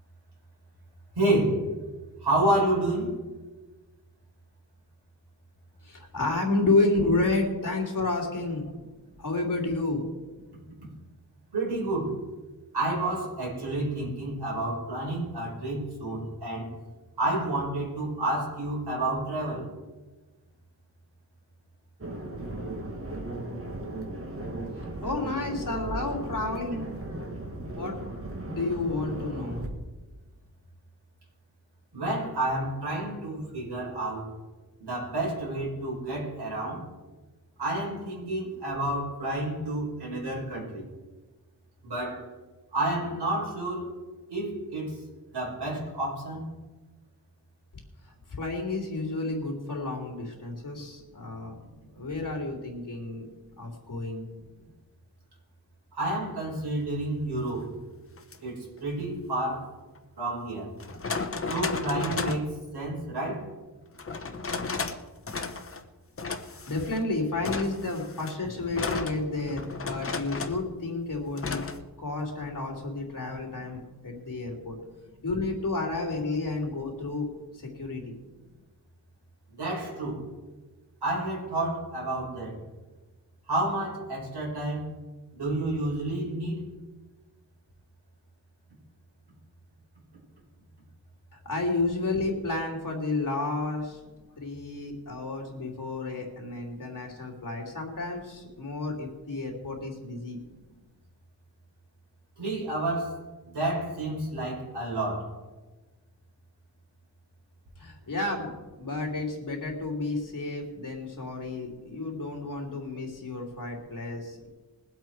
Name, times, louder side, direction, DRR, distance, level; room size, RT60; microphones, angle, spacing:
voice 1, 1.2-1.7 2.2-3.2 11.5-12.2 12.7-16.7 17.2-19.7 31.9-34.3 34.8-36.9 37.6-40.9 41.8-42.3 42.7-43.9 44.3-45.0 45.3-46.5 55.9-57.7 58.4-59.7 60.2-60.7 61.5-63.5 79.5-80.3 81.0-82.6 83.5-84.9 85.3-86.6 102.4-103.2 103.4-105.3, right 1 dB, 80° right, -5 dB, 5.5 m, -30 dB
voice 2, 5.8-8.6 9.2-10.0 25.0-26.9 27.8-28.0 28.4-29.6 48.3-51.5 51.9-53.3 53.6-54.3 66.5-71.6 72.0-74.8 75.2-77.3 77.5-78.1 91.4-94.0 94.4-100.4 107.8-108.5 108.8-114.5, left 2 dB, 50° left, 1 dB, 3.1 m, -31 dB
sound 1, 22.0-29.7, right 1 dB, 35° right, 1.8 m, -36 dB
sound 2, 58.2-58.4 60.0-60.1 60.8-62.5 64.0-65.0 65.3-65.8 66.2-67.0 67.5-70.7 71.4-71.8, left 4 dB, 35° left, 0.9 m, -33 dB
21.0 x 8.0 x 4.6 m, 1.2 s
wide cardioid pair, 150°, 39 cm